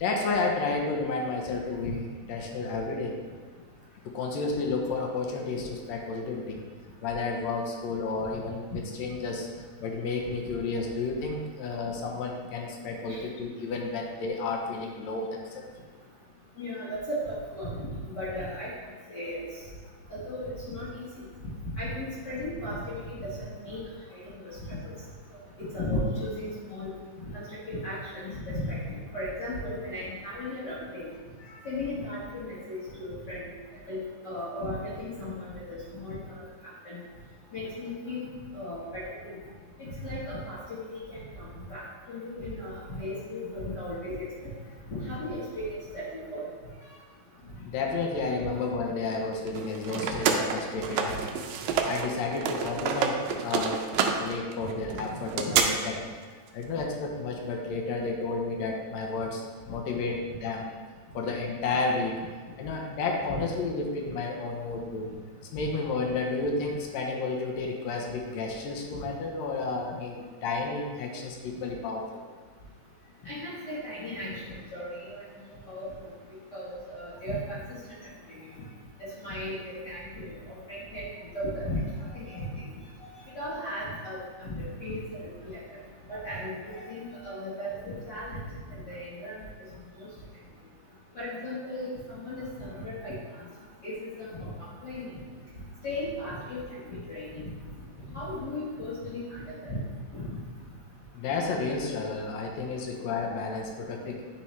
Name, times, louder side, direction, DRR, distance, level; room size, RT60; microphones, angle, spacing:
voice 1, 0.0-2.0 2.3-3.2 4.1-6.6 7.0-8.7 9.0-9.5 9.8-15.6 31.5-31.6 47.7-51.4 51.9-53.9 54.2-56.0 56.5-60.7 61.1-62.2 62.6-65.2 65.5-72.2 101.2-104.3, left 3 dB, 75° left, 1 dB, 1.8 m, -31 dB
voice 2, 16.6-17.9 18.2-18.7 19.1-19.4 20.1-21.0 21.7-23.8 24.2-24.6 24.8-24.9 25.7-26.9 27.3-31.1 31.6-33.5 33.9-36.4 36.8-37.0 37.5-38.3 38.5-39.4 39.8-40.8 41.1-41.8 42.1-44.2 44.9-46.0 46.3-46.4 73.2-74.3 74.7-75.2 75.7-75.9 76.5-77.8 78.3-78.4 79.0-81.1 81.3-81.8 82.1-82.6 83.3-85.0 85.4-85.6 86.1-88.4 88.9-89.3 90.0-90.1 91.1-93.2 93.8-94.5 94.8-95.1 95.8-97.4 98.1-99.8 100.1-100.3, left 1 dB, 45° left, -10 dB, 1.5 m, -36 dB
sound 1, 49.5-52.1 52.3-55.6, right 7 dB, 80° right, 1.8 m, -28 dB
10.5 x 4.2 x 3.1 m, 1.5 s
omnidirectional pair, 3.5 m